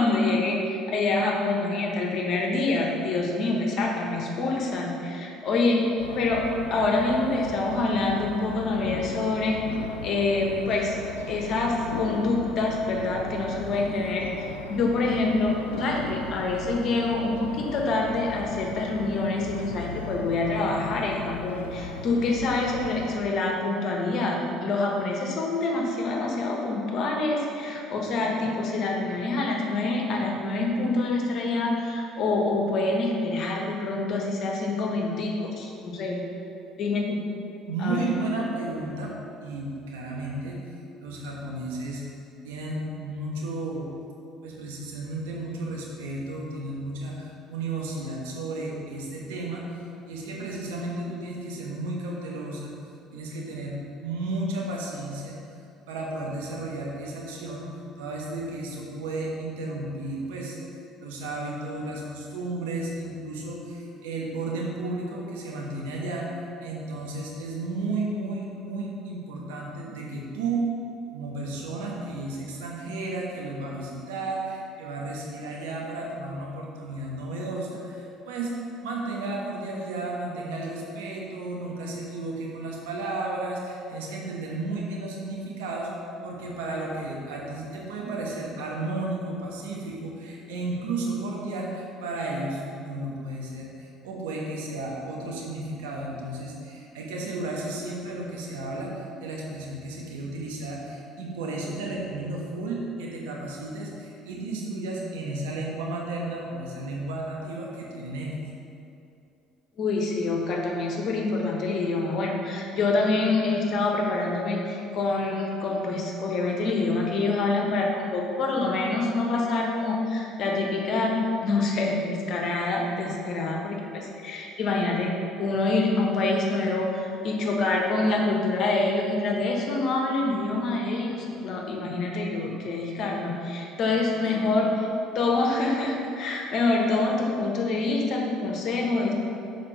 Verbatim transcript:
Cuando llegué allá a Japón, imagínate, el primer día, Dios mío, me sacan, me expulsan. Oye, pero ahora mismo que estamos hablando un poco también sobre, eh, pues, esas conductas, ¿verdad?, que no se pueden tener. Yo, por ejemplo, sabes que a veces llego un poquito tarde a ciertas reuniones y tú sabes que pues voy a trabajar en Japón. ¿Tú qué sabes sobre, sobre la puntualidad? Los japoneses son demasiado, demasiado puntuales. O sea, tipo, si la reunión es a las nueve, a las nueve en punto debe estar allá, o, o pueden esperar de pronto, así sea cinco minuticos. No sé, dime tú. A Muy ver. buena pregunta y claramente los japoneses tienen mucho, pues precisamente mucho respeto, tienen mucha univocidad sobre este tema y es que precisamente tú tienes que ser muy cautelosa, tienes que tener mucha paciencia para poder desarrollar esa acción, toda vez de que esto puede interrumpir pues los hábitos, las costumbres, incluso el orden público que se mantiene allá. Entonces es muy, muy, muy importante de que tú, como persona que es extranjera, que los va a visitar, que va a residir allá para tomar una oportunidad novedosa, pues mantenga la cordialidad, mantenga el respeto, nunca se equivoque con las palabras, tienes que entender muy bien los significados, porque para lo que a ti te puede parecer armónico, pacífico e incluso cordial, para ellos no lo puede ser o puede que sea otro significado. Entonces hay que asegurarse siempre lo que se habla de la expresión que se quiere utilizar y por eso te recomiendo full que te capacites y te instruyas en esa lengua materna o en esa lengua nativa que tienen ellos. Uy, sí, Oscar, también es súper importante el idioma. Bueno, yo también he estado preparándome con, con, pues, obviamente el idioma que ellos hablan para como por lo menos no pasar como la típica, no sé, descarada, descarada, porque pues, imagínate, uno ir a un país nuevo y chocar con la cultura de ellos y tras de eso no hablan el idioma de ellos. No, imagínate yo, qué descaro. Entonces, mejor tomo, mejor tomo tus puntos de vista, tus consejos,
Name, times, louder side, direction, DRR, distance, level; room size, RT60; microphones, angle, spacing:
voice 1, 0.0-5.9 6.1-9.6 10.0-11.0 11.3-14.3 14.7-36.2 36.8-37.2 37.8-38.0 109.8-125.1 125.4-134.7 135.1-139.1, left 3 dB, 55° left, 0 dB, 1.3 m, -26 dB
urban environment with distant construction, 6.0-23.2, left 3 dB, 90° left, 0.4 m, -37 dB
voice 2, 37.7-39.1 39.4-40.6 41.0-42.0 42.4-43.9 44.4-49.7 50.1-52.7 53.1-55.4 55.9-60.6 61.0-66.3 66.6-70.7 71.1-78.5 78.8-85.9 86.2-108.4 134.2-134.3, right 2 dB, 75° right, -2 dB, 1.3 m, -33 dB
6.5 x 4.8 x 6.0 m, 2.6 s
hypercardioid pair, 60°, 0 cm